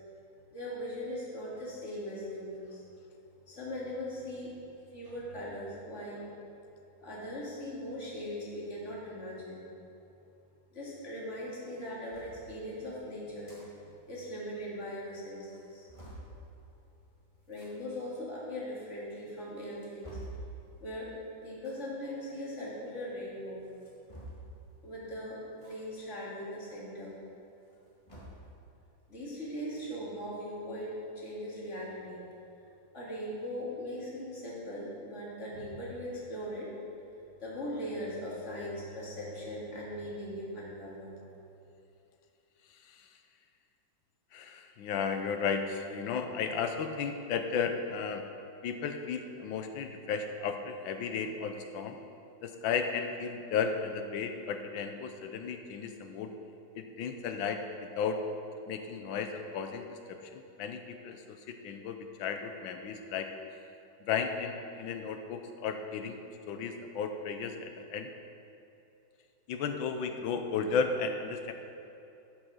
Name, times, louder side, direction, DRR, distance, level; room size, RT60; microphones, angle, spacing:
voice 1, 0.5-2.8 3.5-4.5 4.9-6.3 7.0-9.7 10.7-15.9 17.5-20.2 20.8-21.1 21.4-23.6 24.8-27.2 29.1-32.2 32.9-36.7 37.4-41.1, equal, 35° left, -6 dB, 2.5 m, -40 dB
sound 1, 12.1-12.3 13.2-13.6 14.0-14.1 14.3-14.4 15.0-15.1 15.5-16.3 17.4-17.7 18.5-18.6 19.3-20.4 21.6-21.9 23.6-24.6 25.6-25.8 26.1-26.2 27.5-28.5, right 1 dB, 15° left, 2.0 m, -48 dB
voice 2, 44.3-48.2 48.6-52.0 52.4-56.3 56.7-58.2 58.7-63.3 64.0-66.2 66.5-68.1 69.5-71.5, left 6 dB, 75° left, 7 dB, 1.5 m, -34 dB
12.5 x 5.9 x 5.6 m, 2.8 s
omnidirectional pair, 2.2 m